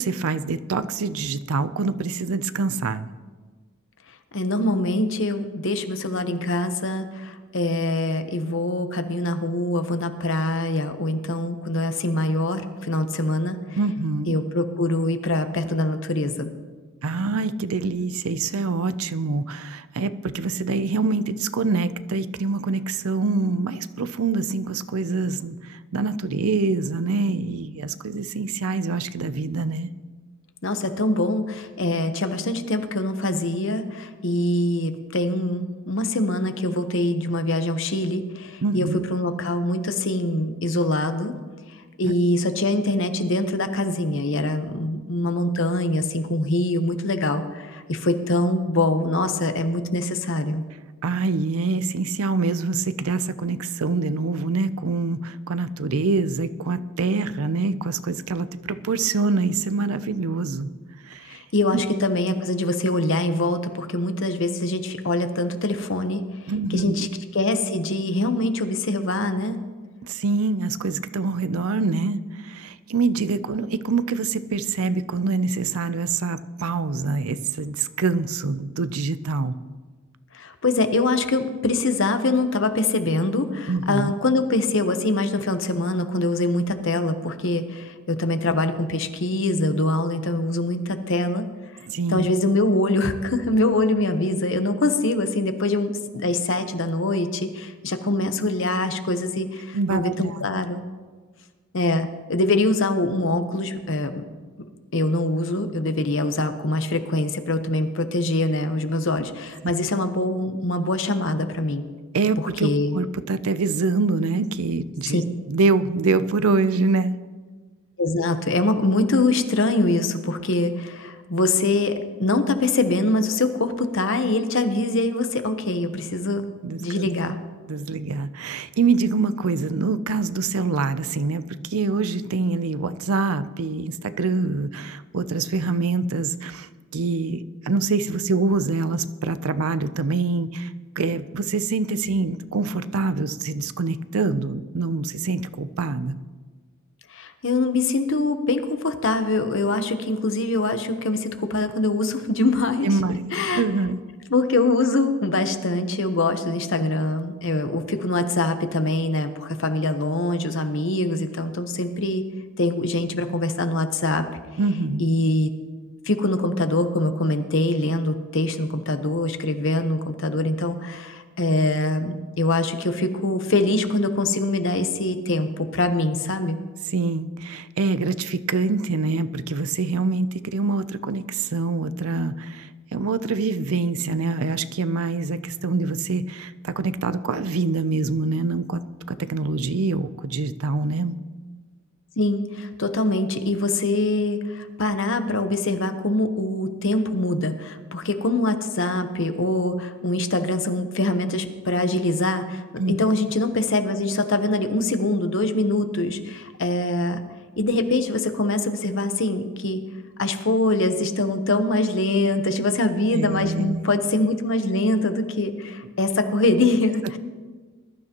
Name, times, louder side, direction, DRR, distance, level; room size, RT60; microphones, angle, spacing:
voice 1, 0.0-3.1 13.8-14.4 17.0-29.9 38.6-39.0 42.0-42.1 51.0-60.7 61.1-61.4 61.7-61.8 66.5-67.1 70.0-79.5 83.7-84.1 91.9-92.3 99.7-100.4 109.6-109.7 112.1-115.2 115.5-117.1 126.6-127.1 127.7-131.5 131.7-140.7 141.0-146.2 152.8-154.0 164.6-165.0 176.2-176.3 176.9-188.8 189.1-191.1 202.8-203.0 213.1-213.8, right 4 dB, 85° right, 14 dB, 0.6 m, -25 dB
voice 2, 4.3-13.6 14.3-16.5 30.6-41.3 42.0-50.6 61.3-66.2 66.7-67.1 67.3-69.6 80.3-91.5 92.1-100.8 101.7-104.2 104.9-111.8 112.4-112.9 115.1-115.2 118.0-126.4 126.8-127.3 147.1-152.9 153.3-153.6 154.3-162.2 162.6-164.2 165.0-165.5 166.1-176.6 192.2-207.2 207.6-209.8 210.2-217.2, left 2 dB, 60° left, 9 dB, 0.9 m, -23 dB
20.5 x 12.0 x 3.0 m, 1.4 s
head